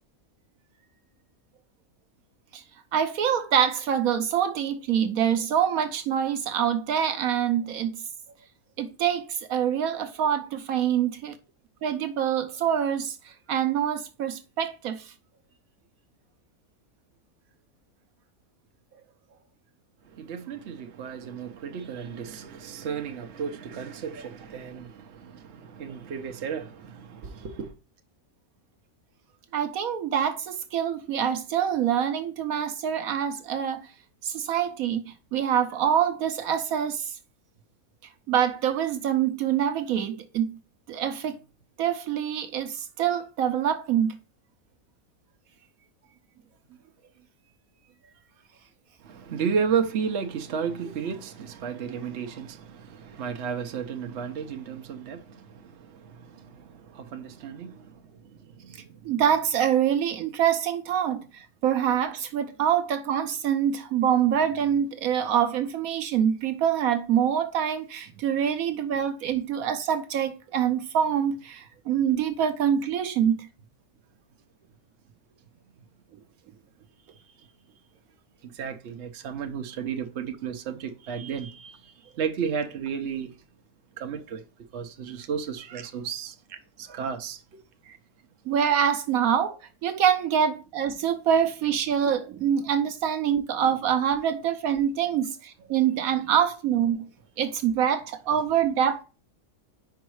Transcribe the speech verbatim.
I feel that struggle so deeply. There's so much noise out there, and it's it takes a real effort to find credible source and nuanced perspective. It definitely requires a more critical and discerning approach to conception than in previous era. I think that's a skill we are still learning to master as a society. We have all this access, but the wisdom to navigate it effectively is still developing. Do you ever feel like historical periods, despite their limitations, might have a certain advantage in terms of depth of understanding? That's a really interesting thought. Perhaps without the constant bombardment uh, of information, people had more time to really develop into a subject and form um, deeper conclusions. Exactly, like someone who studied a particular subject back then likely had to really commit to it because the resources were so s- scarce. Whereas now, you can get a superficial mm, understanding of a hundred different things in an afternoon. It's breadth over depth.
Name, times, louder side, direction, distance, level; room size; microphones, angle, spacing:
voice 1, 2.9-8.0 8.8-11.3 11.8-13.2 13.5-15.0 29.5-33.9 34.2-37.2 38.3-40.6 40.9-41.4 41.8-44.2 59.0-73.5 87.9-88.0 88.5-89.6 89.8-97.1 97.4-99.0, right 9 dB, 75° right, 1.1 m, -25 dB
voice 2, 20.2-27.7 49.0-57.9 58.3-58.4 58.6-59.0 69.0-69.1 78.5-81.7 82.2-83.3 84.0-84.4 84.7-86.3 86.8-87.4, right 7 dB, 55° right, 1.0 m, -33 dB
5.2 x 4.8 x 4.6 m
omnidirectional pair, 1.6 m